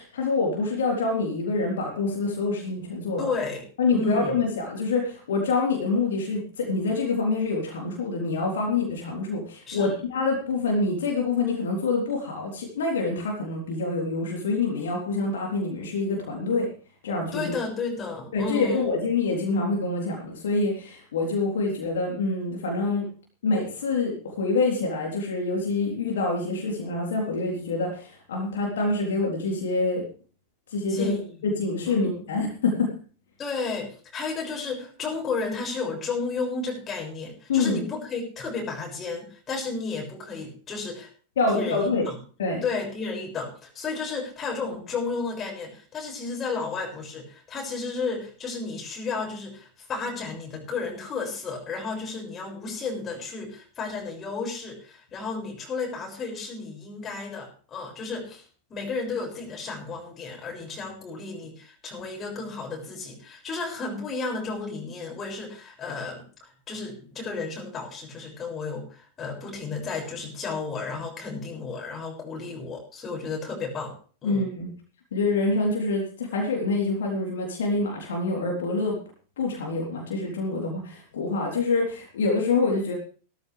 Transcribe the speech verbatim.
他说我不是要招你一个人把公司的所有事情全做完，对，那你不要这么嗯。想，就是我招你的目的是在你在这个方面是有长处的，你要发挥你的长处。我是。其他的部分，你这个部分你可能做得不好，其那个人他可能比较有优势，所以你们要互相搭配，你们是一个团队，这样去做。对的对的，对，这也是嗯。我经理也经常会跟我讲的，所以我就会觉得，嗯，反正每次回味起来，就是尤其遇到一些事情，然后再回味就觉得，啊，他当时给我的这些这些建议的警示名嗯。言。对，还有一个就是中国人他是有中庸这个概念，就是你嗯。不可以特别拔尖，但是你也不可以就是低掉掉队，人一等，对。对，低人一等。所以就是他有这种中庸的概念，但是其实在老外不是，他其实是就是你需要就是发展你的个人特色，然后就是你要无限的去发展你的优势，然后你出类拔萃是你应该的，嗯，就是每个人都有自己的闪光点，而你是要鼓励你成为一个更好的自己，就是很不一样的这种理念。我也是，呃，就是这个人生导师，就是跟我有呃不停的在就是教我，然后肯定我，然后鼓励我，所以我觉得特别棒，嗯。嗯，我觉得人生就是还是有那句话，就是什么“千里马常有，而伯乐不常有”嘛，这是中国的话古话。就是有的时候我就觉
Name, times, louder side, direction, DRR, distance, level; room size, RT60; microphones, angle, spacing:
voice 1, 0.0-3.3 3.8-16.7 17.0-17.5 18.3-23.1 23.4-30.1 30.7-31.2 31.4-32.9 37.5-37.8 41.4-42.1 42.4-42.6 74.2-74.7 75.1-79.0 79.4-82.9, left 3 dB, 60° left, -1 dB, 3.6 m, -26 dB
voice 2, 3.2-3.6 3.9-4.4 9.7-10.0 17.3-18.8 30.9-31.5 31.9-32.3 33.4-41.1 41.5-42.2 42.6-58.4 58.7-73.9 74.2-74.4, left 4 dB, 25° left, 1 dB, 6.4 m, -33 dB
17.0 x 14.0 x 3.4 m, 0.42 s
figure-of-eight pair, 90°, 0 cm